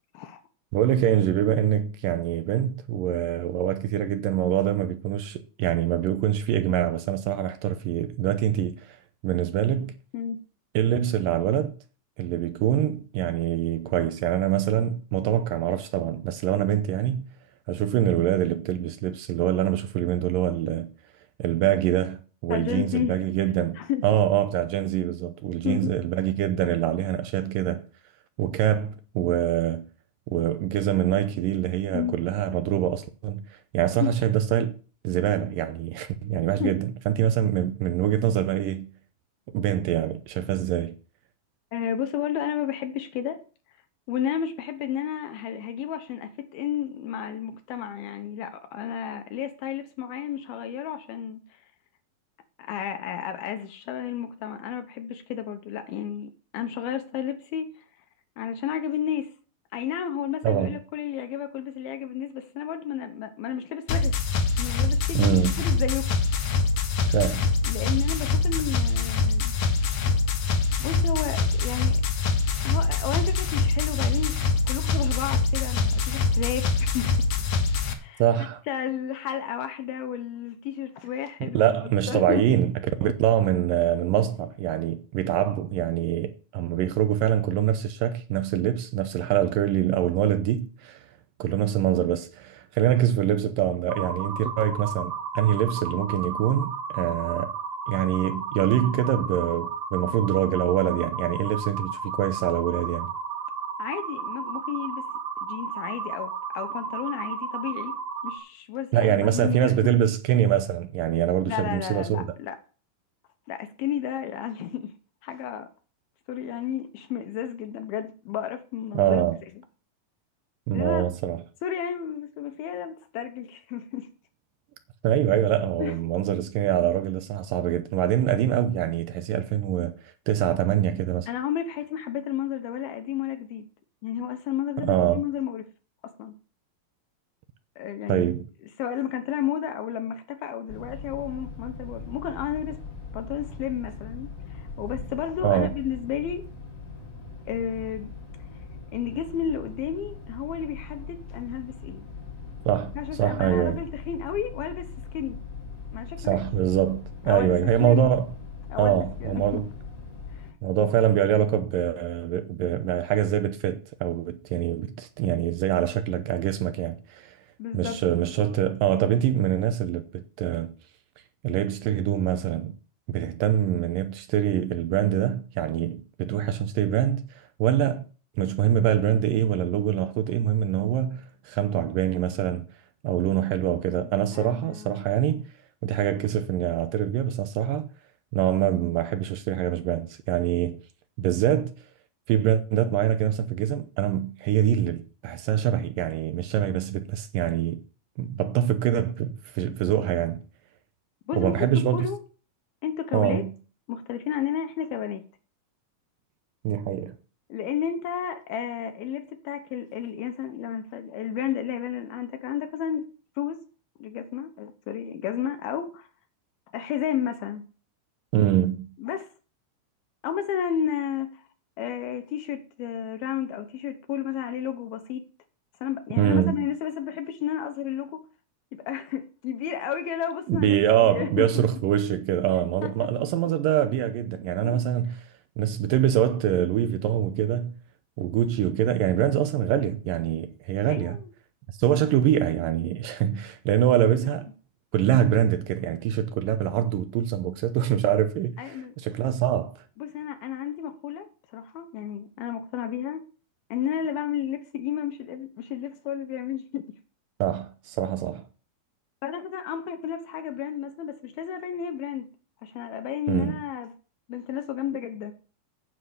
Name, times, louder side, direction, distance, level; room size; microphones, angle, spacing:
voice 1, 0.7-9.0 9.2-10.0 10.7-11.8 12.2-17.3 17.7-20.9 21.4-23.8 24.0-27.8 28.4-29.9 30.3-34.8 35.0-38.9 39.5-40.9 60.4-60.8 65.1-65.7 67.1-67.5 78.2-78.6 81.4-82.7 83.0-91.0 91.4-97.5 97.9-103.1 108.9-112.3 118.9-119.4 120.7-121.4 125.0-131.3 134.8-135.2 138.1-138.5 145.4-145.7 152.7-153.8 156.3-158.3 158.8-159.7 160.6-167.4 167.7-170.7 171.4-172.8 173.1-178.1 178.4-182.7 183.0-185.4 185.8-187.9 188.3-190.8 191.2-191.7 192.3-197.8 198.2-200.4 201.3-202.1 203.1-203.5 206.6-207.2 218.3-218.9 226.2-226.6 230.5-235.2 235.6-237.7 238.2-241.2 241.8-244.5 244.9-249.7 257.4-258.4 263.3-263.6, right 11 dB, 75° right, 2.3 m, -24 dB
voice 2, 22.5-23.2 23.8-24.0 25.6-26.0 31.9-32.2 34.0-34.1 36.6-36.7 41.7-43.4 44.1-51.6 52.7-57.9 58.4-59.3 59.7-64.3 64.6-65.3 65.6-66.1 67.6-69.5 70.8-72.0 72.6-74.4 74.7-77.5 78.0-78.2 78.7-81.7 82.1-82.4 103.8-105.0 105.4-107.9 108.2-109.7 111.5-112.6 113.5-114.9 115.2-115.7 116.3-119.3 120.7-121.1 121.6-124.1 125.8-125.9 131.3-133.7 134.0-135.7 136.0-136.3 137.8-138.3 138.8-142.8 143.1-146.4 147.5-148.1 148.9-152.1 153.0-155.4 155.9-156.4 157.3-158.1 158.7-159.6 160.3-160.5 167.6-168.0 184.0-185.0 185.3-185.4 201.3-201.6 201.9-202.2 202.8-203.4 203.9-205.2 207.5-213.1 213.4-213.6 214.0-216.1 216.7-217.7 219.0-219.3 220.2-221.4 221.8-225.2 225.8-228.2 228.7-230.8 231.0-231.6 232.8-232.9 234.6-234.8 240.9-241.2 248.6-248.9 250.0-253.2 253.7-257.0 259.2-262.3 262.6-263.9 264.3-265.3, left 9 dB, 80° left, 2.8 m, -32 dB
sound 1, 63.9-77.9, left 4 dB, 60° left, 1.9 m, -24 dB
sound 2, 93.9-108.4, right 6 dB, 45° right, 2.1 m, -33 dB
sound 3, 140.7-160.5, left 5 dB, 30° left, 1.5 m, -40 dB
9.3 x 6.2 x 7.9 m
omnidirectional pair, 4.3 m